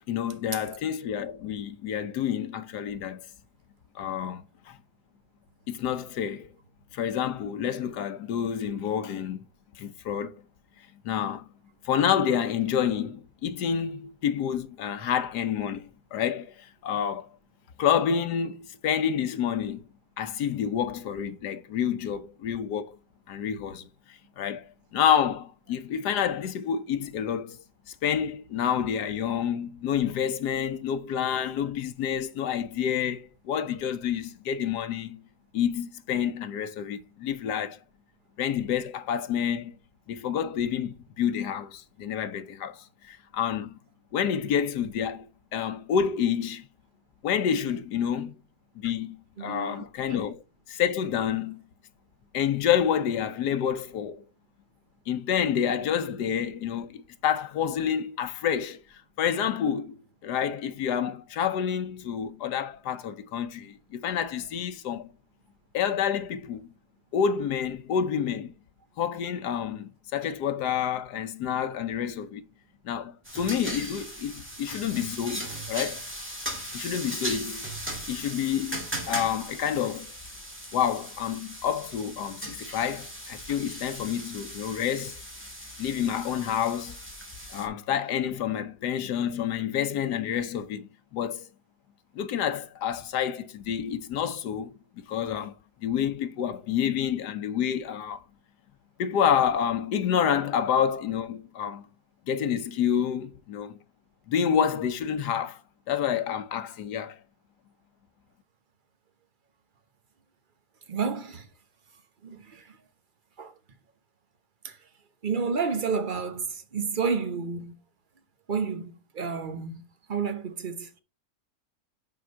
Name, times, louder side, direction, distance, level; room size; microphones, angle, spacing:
voice 1, 0.1-3.3 3.9-4.8 5.7-6.5 6.9-9.4 9.8-10.4 11.0-11.5 11.8-17.3 17.8-19.8 20.2-23.0 23.3-24.6 24.9-35.2 35.5-37.8 38.4-39.7 40.1-43.7 44.1-46.7 47.2-48.3 48.8-50.4 50.7-51.6 52.3-54.2 55.1-60.0 60.2-65.1 65.7-66.6 67.1-68.5 69.0-72.4 72.8-76.0 76.7-77.6 78.1-78.8 79.1-80.1 80.7-85.2 85.8-87.0 87.5-91.5 92.1-94.8 95.1-95.5 95.8-98.2 99.0-101.9 102.3-103.8 104.3-105.6 105.9-107.2, left 8 dB, 85° left, 1.4 m, -28 dB
voice 2, 49.4-49.9 110.9-111.4 112.2-112.6 113.4-113.5 114.6-114.7 115.2-116.5 116.7-117.7 118.5-119.8 120.1-120.9, right 5 dB, 40° right, 0.9 m, -30 dB
sound 1, 73.3-87.7, equal, 10° right, 1.8 m, -38 dB
6.0 x 4.8 x 5.5 m
omnidirectional pair, 1.7 m